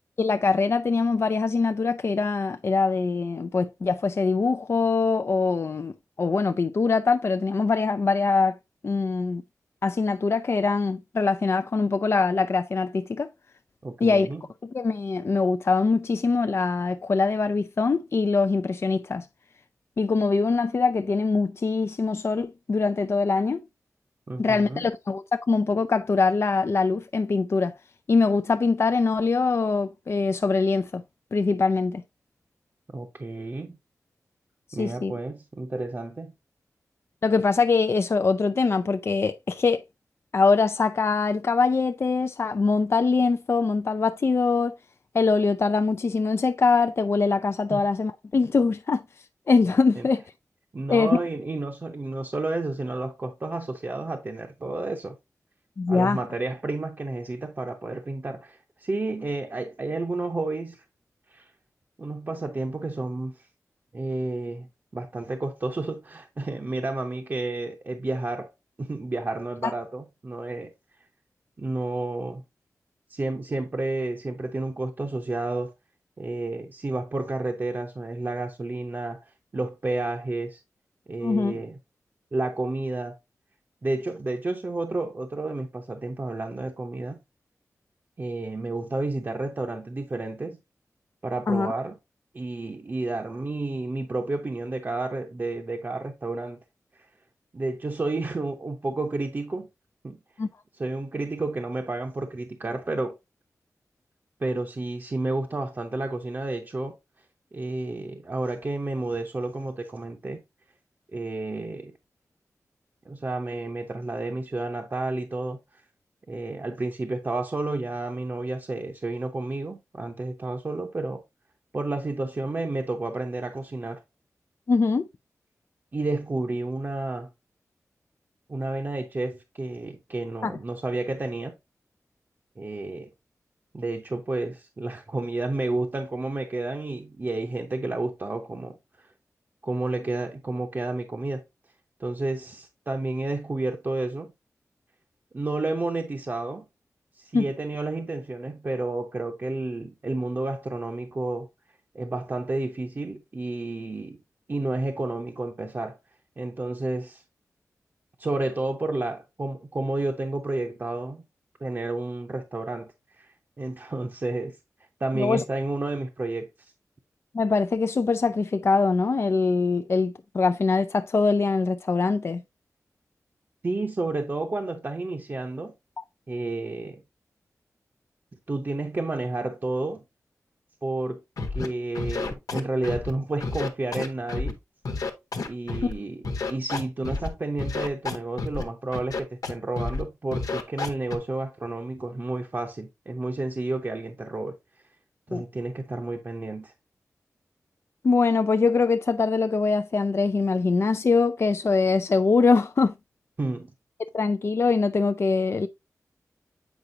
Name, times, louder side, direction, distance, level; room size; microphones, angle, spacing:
voice 1, 0.2-5.9 6.2-8.6 8.8-9.4 9.8-13.3 14.0-14.3 14.7-19.3 20.0-23.6 24.4-27.7 28.1-31.0 31.3-32.0 34.8-35.1 37.2-39.8 40.3-44.7 45.1-49.0 49.5-50.2 50.9-51.2 55.8-56.2 69.6-69.7 81.2-81.6 91.5-91.7 100.4-100.5 124.7-125.1 130.4-130.6 147.3-147.5 165.2-165.4 167.3-172.4 176.0-176.1 195.3-195.4 198.0-202.9 204.1-205.7, left 4 dB, 45° left, 0.4 m, -23 dB
voice 2, 13.8-14.4 24.3-24.9 32.9-33.8 34.7-36.3 47.7-47.9 49.9-50.1 50.7-55.2 55.9-60.8 61.3-61.5 62.0-63.3 63.9-64.7 64.9-68.5 68.8-70.7 71.6-72.4 73.1-75.7 76.2-79.2 79.5-80.6 81.1-81.8 82.3-83.2 83.8-87.2 88.2-90.6 91.2-92.0 92.3-96.6 97.5-99.7 100.0-100.2 100.8-103.2 104.4-107.0 107.5-110.4 111.1-111.9 113.1-115.8 116.3-121.2 121.7-124.0 125.9-127.3 128.5-131.6 132.6-133.1 133.7-139.1 139.6-141.4 142.0-144.3 145.3-146.7 147.2-151.5 151.9-154.2 154.5-156.0 156.4-157.2 158.2-161.2 161.6-164.6 165.0-166.7 173.6-175.7 176.3-177.0 178.5-180.0 180.8-181.2 181.5-184.6 185.5-194.5 195.3-196.7 203.4-203.7, right 2 dB, 35° right, 0.8 m, -31 dB
Scratching (performance technique), 181.4-181.7 181.9-183.1 183.4-184.5 184.8-185.9 186.2-187.3 187.6-188.6 188.9-189.5 189.8-190.0 190.3-191.1, left 3 dB, 90° left, 1.2 m, -30 dB
8.1 x 4.8 x 2.7 m
wide cardioid pair, 115°, 6 cm